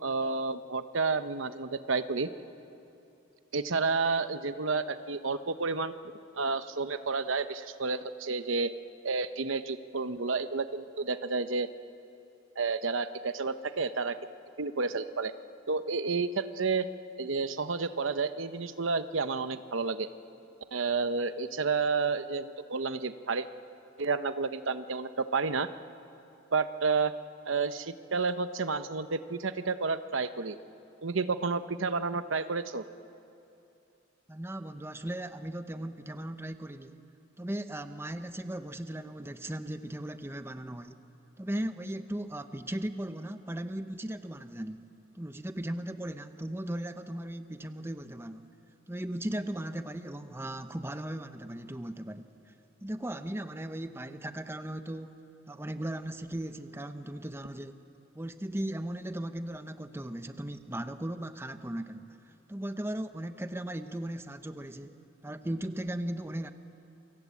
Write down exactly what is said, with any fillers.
আহ, ভর্তা আমি মাঝে মধ্যে ট্রাই করি। এছাড়া যেগুলো আর কি অল্প পরিমাণ আহ, শ্রমে করা যায়, বিশেষ করে হচ্ছে যে আহ, ডিমের যে উপকরণ গুলা, এগুলা কিন্তু দেখা যায় যে আহ, যারা আর কি ব্যাচেলর থাকে তারা কিন্তু বিক্রি করে ফেলতে পারে। তো এ- এই ক্ষেত্রে এই যে সহজে করা যায় এই জিনিসগুলো আর কি আমার অনেক ভালো লাগে। আর এছাড়া যে তো বললাম যে ভারী রান্নাগুলো কিন্তু আমি তেমন একটা পারি না। বাট শীতকালে হচ্ছে মাঝে মধ্যে পিঠা টিঠা করার ট্রাই করি। তুমি কি কখনো পিঠা বানানোর ট্রাই করেছো? না বন্ধু, আসলে আমি তো তেমন পিঠা বানানো ট্রাই করিনি। তবে আহ, মায়ের কাছে একবার বসেছিলাম এবং দেখছিলাম যে পিঠাগুলো কিভাবে বানানো হয়। তবে হ্যাঁ, ওই একটু আহ, পিঠে ঠিক বলবো না, বাট আমি ওই লুচিটা একটু বানাতে জানি। তো লুচি তো পিঠার মধ্যে পড়ে না, তবুও ধরে রাখো তোমার ওই পিঠার মতোই বলতে পারো। তো এই লুচিটা একটু বানাতে পারি এবং আহ, খুব ভালোভাবে বানাতে পারি, একটু বলতে পারি। দেখো আমি না মানে ওই বাইরে থাকার কারণে হয়তো আহ, অনেকগুলো রান্না শিখে গেছি, কারণ তুমি তো জানো যে পরিস্থিতি এমন এলে তোমাকে কিন্তু রান্না করতে হবে, সে তুমি ভালো করো বা খারাপ করো না কেন। তো বলতে পারো অনেক ক্ষেত্রে আমার ইউটিউব অনেক সাহায্য করেছে, কারণ ইউটিউব থেকে আমি কিন্তু অনেক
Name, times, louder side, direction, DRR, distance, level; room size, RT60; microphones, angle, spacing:
voice 1, 0.0-2.3 3.5-5.9 6.4-8.7 9.0-11.7 12.6-14.2 14.6-15.3 15.7-16.9 17.2-20.1 20.7-23.5 24.0-25.7 26.5-27.1 27.5-30.6 31.0-32.8, right 4 dB, 80° right, 11 dB, 0.9 m, -30 dB
voice 2, 34.3-37.0 37.4-41.0 41.4-44.9 45.1-48.5 48.9-52.3 52.8-55.2 55.5-57.8 58.1-62.1 62.5-66.5, right 1 dB, 10° right, 9 dB, 0.9 m, -37 dB
28.0 x 25.0 x 8.4 m, 2.7 s
head